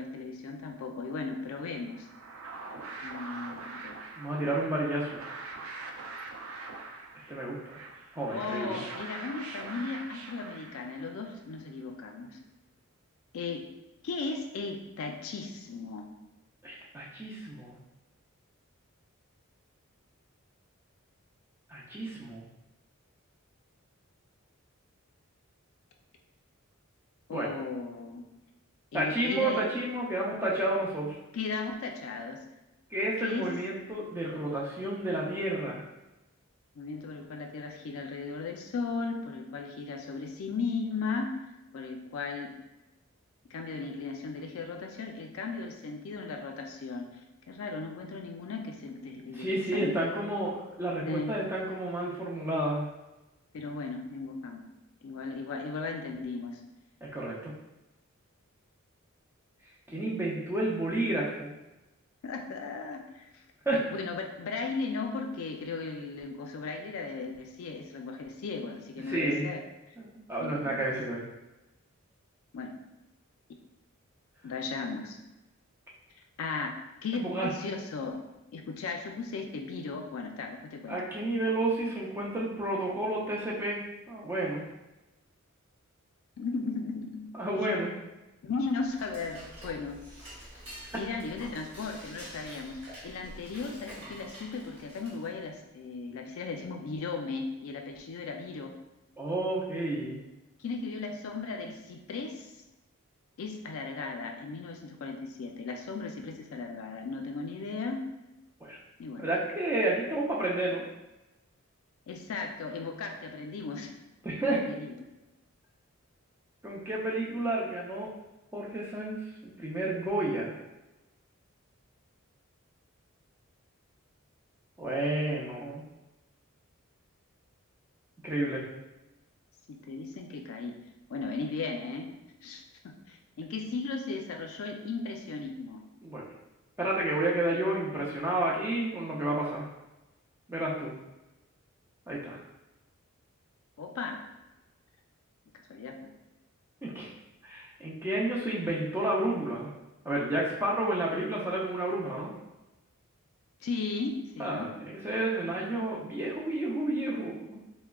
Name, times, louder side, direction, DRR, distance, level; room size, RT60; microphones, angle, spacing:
voice 1, 0.0-2.1 3.0-4.0 8.3-12.4 13.3-13.6 14.0-16.1 27.3-28.2 28.9-29.6 31.3-32.4 33.2-33.5 36.8-41.3 41.7-42.5 43.5-47.1 47.5-49.9 51.0-51.3 53.5-54.6 55.0-56.6 62.2-63.3 63.9-69.6 70.4-70.9 72.5-72.7 74.4-75.2 76.4-76.8 77.0-78.2 78.5-81.0 86.4-87.3 88.4-90.0 91.0-98.7 100.6-102.5 103.4-108.0 109.0-109.3 112.1-113.9 114.6-114.9 129.7-130.8 131.1-132.1 132.4-135.8 143.8-144.2 145.5-146.1 153.6-154.7, left 4 dB, 70° left, 4 dB, 0.3 m, -36 dB
sound 1, 1.9-11.3, right 3 dB, 75° right, 0.4 m, -43 dB
voice 2, 4.2-5.2 7.3-7.7 8.2-8.8 16.6-17.8 21.7-22.5 27.3-27.5 28.9-31.2 32.9-35.8 49.4-52.9 57.0-57.5 59.9-61.5 63.7-63.9 69.1-69.5 70.0-71.3 77.1-77.5 80.9-84.7 87.3-88.0 99.2-100.2 108.6-108.8 109.2-110.8 114.2-114.7 116.6-118.1 118.5-120.5 124.8-125.8 128.2-128.6 136.0-136.2 136.8-139.7 140.5-140.9 142.1-142.4 146.8-147.1 147.4-149.7 150.0-152.3 154.4-157.5, right 1 dB, 10° right, -5 dB, 0.4 m, -31 dB
Dishes pots and pans / Cutlery silverware, 88.6-95.4, equal, 30° right, 1.0 m, -48 dB
3.5 x 2.1 x 2.2 m, 0.99 s
head